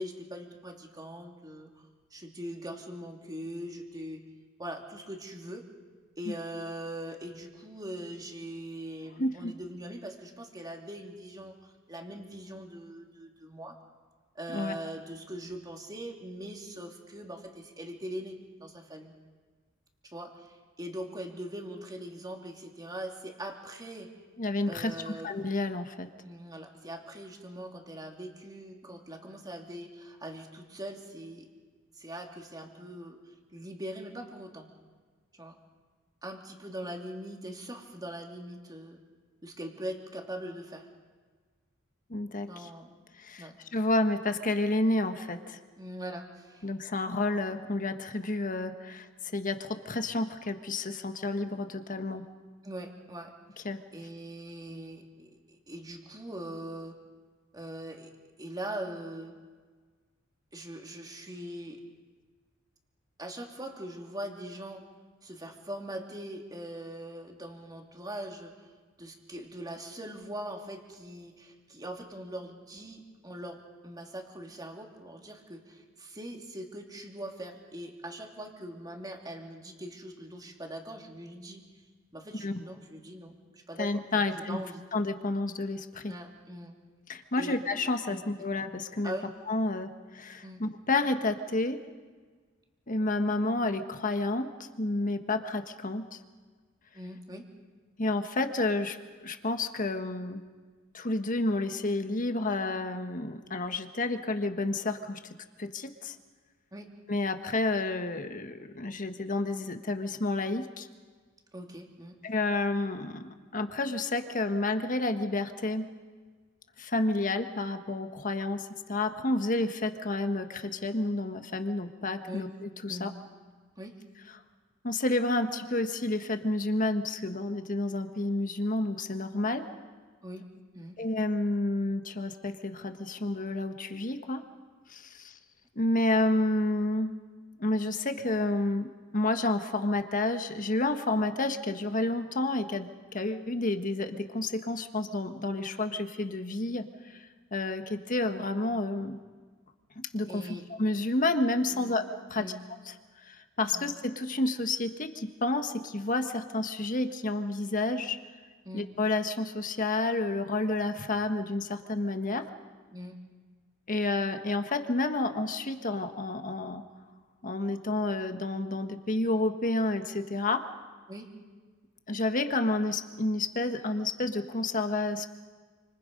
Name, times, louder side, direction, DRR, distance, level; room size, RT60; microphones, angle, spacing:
voice 1, 0.0-1.7 2.1-4.2 4.6-5.6 6.2-13.7 14.3-19.1 20.0-24.1 24.7-25.3 26.2-31.5 32.0-33.2 33.5-34.7 35.3-35.6 36.2-39.0 39.4-40.9 42.5-42.9 43.4-43.5 45.8-46.7 52.6-53.3 53.9-57.0 57.5-58.1 58.4-59.3 60.5-61.8 63.2-64.8 65.2-68.7 69.0-81.6 82.1-84.9 86.1-86.8 87.4-87.6 88.1-88.2 89.0-89.3 90.4-90.6 96.9-97.4 106.7-106.9 111.5-112.2 122.3-122.4 122.9-123.1 123.8-123.9 130.2-130.4 130.7-131.0 150.3-150.6 151.7-152.0 152.3-152.6 153.7-153.9 158.6-158.8 162.9-163.2 171.1-171.3, right 1 dB, 20° right, 2 dB, 2.8 m, -41 dB
voice 2, 9.2-9.5 14.5-14.7 24.4-24.9 25.2-26.1 42.1-42.7 43.2-45.6 46.6-49.1 49.3-52.2 53.6-53.8 82.4-82.5 83.8-84.6 84.9-86.1 87.1-89.1 89.5-91.8 92.9-96.2 98.0-99.0 99.2-100.4 100.9-105.2 105.6-106.1 107.1-110.9 112.2-115.9 116.8-123.1 124.8-129.6 131.0-134.4 134.9-135.4 135.7-137.1 137.6-146.8 147.1-149.2 150.1-150.5 150.8-152.0 152.3-152.5 153.2-158.2 158.7-162.5 163.9-166.8 167.4-170.6 172.1-175.3, left 2 dB, 40° left, 7 dB, 1.5 m, -30 dB
29.0 x 26.0 x 5.4 m, 1.5 s
head